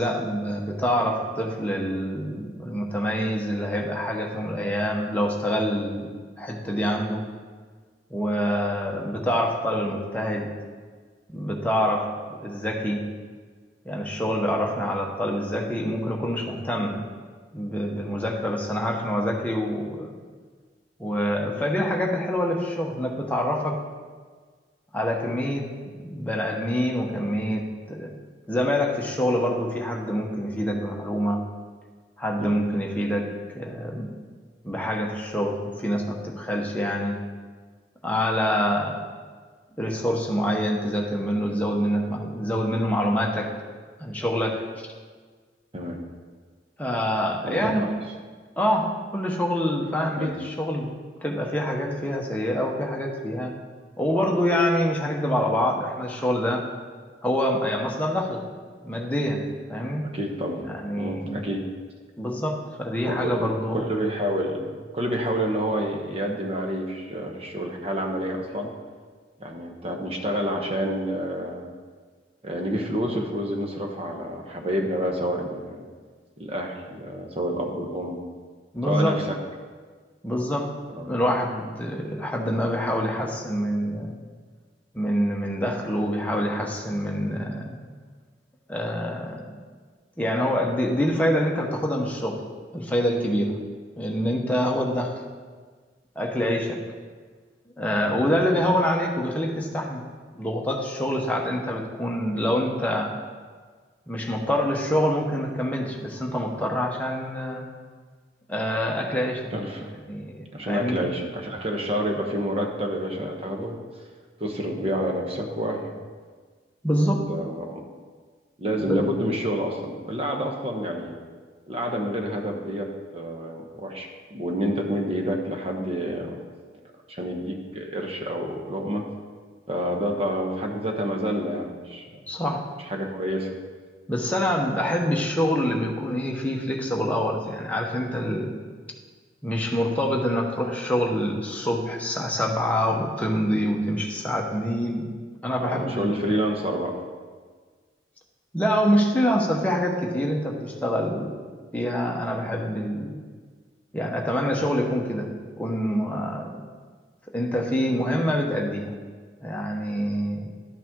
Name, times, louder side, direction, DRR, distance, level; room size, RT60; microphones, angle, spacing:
voice 1, 0.0-6.1 6.4-7.2 8.1-10.5 11.3-12.1 12.4-13.0 13.8-17.0 17.5-20.1 21.0-23.8 24.9-28.1 28.5-31.4 32.2-33.3 33.5-34.1 34.6-37.2 38.0-39.0 39.8-43.5 44.0-44.6 46.8-47.9 48.6-50.9 51.2-53.5 54.0-56.6 57.2-58.4 58.8-59.4 59.7-60.1 60.7-61.4 62.2-63.8 78.7-79.1 80.2-80.7 81.0-84.2 84.9-87.8 88.7-89.4 90.2-92.4 92.7-93.6 94.0-95.1 96.2-96.8 97.8-100.0 100.3-103.1 104.1-107.6 108.5-109.5 110.1-110.4 110.7-111.0 116.8-117.2 118.9-119.0 132.3-132.6 134.1-138.5 139.4-145.0 145.4-146.3 148.5-151.3 151.7-153.2 153.9-155.3 155.6-156.5 157.3-159.0 159.4-160.5, equal, 10° left, -1 dB, 0.9 m, -26 dB
voice 2, 47.4-48.0 50.1-50.3 60.1-61.7 63.0-68.7 69.4-71.7 72.4-75.8 76.4-78.2 78.8-79.4 80.9-81.1 98.1-98.3 109.5-110.0 110.5-113.8 114.4-115.9 117.0-117.8 118.6-121.1 121.7-126.4 127.1-129.1 129.7-132.1 132.9-133.5 145.6-147.0, equal, 35° right, 2 dB, 1.0 m, -28 dB
11.5 x 5.5 x 3.7 m, 1.5 s
head